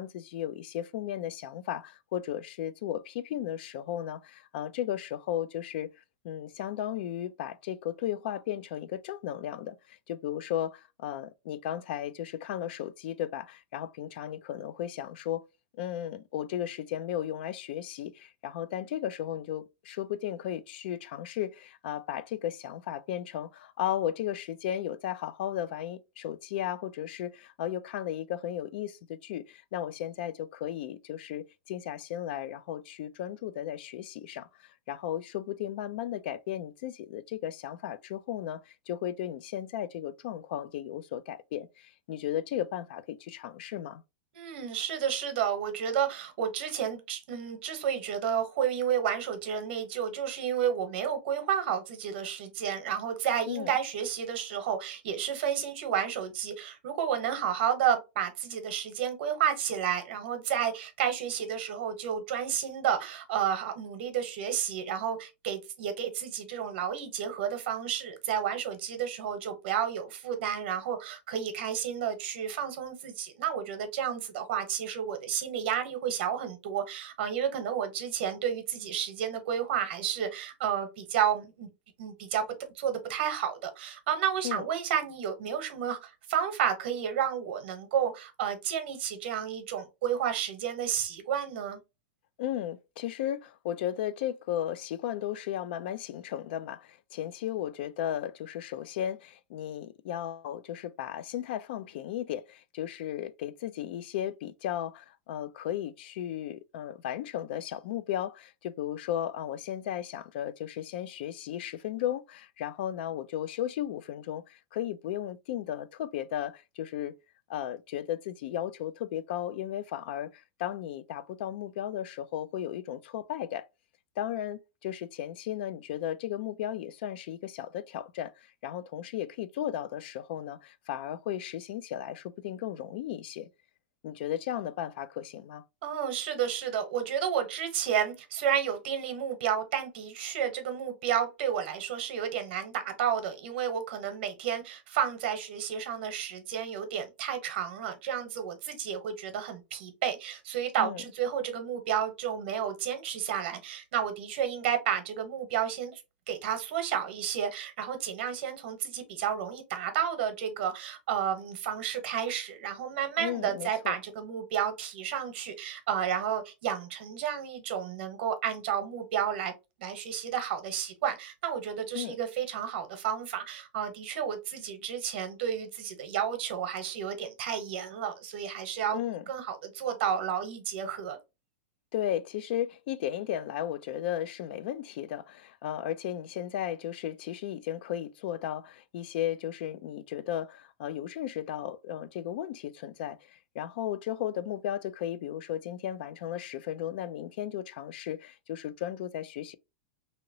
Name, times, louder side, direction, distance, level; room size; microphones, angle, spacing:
voice 1, 0.0-5.9 6.2-15.4 15.8-34.5 34.9-44.0 53.5-53.7 84.4-84.7 92.4-117.1 117.5-123.7 124.2-133.5 134.0-135.6 150.8-151.0 163.2-164.0 171.9-172.2 178.9-179.2 181.9-199.6, left 11 dB, 65° left, 0.3 m, -35 dB
voice 2, 44.3-81.7 82.0-82.5 82.7-91.8 135.8-156.0 156.3-169.5 169.8-179.0 179.3-181.2, right 9 dB, 65° right, 0.9 m, -31 dB
2.9 x 2.8 x 2.7 m
hypercardioid pair, 120°, 6 cm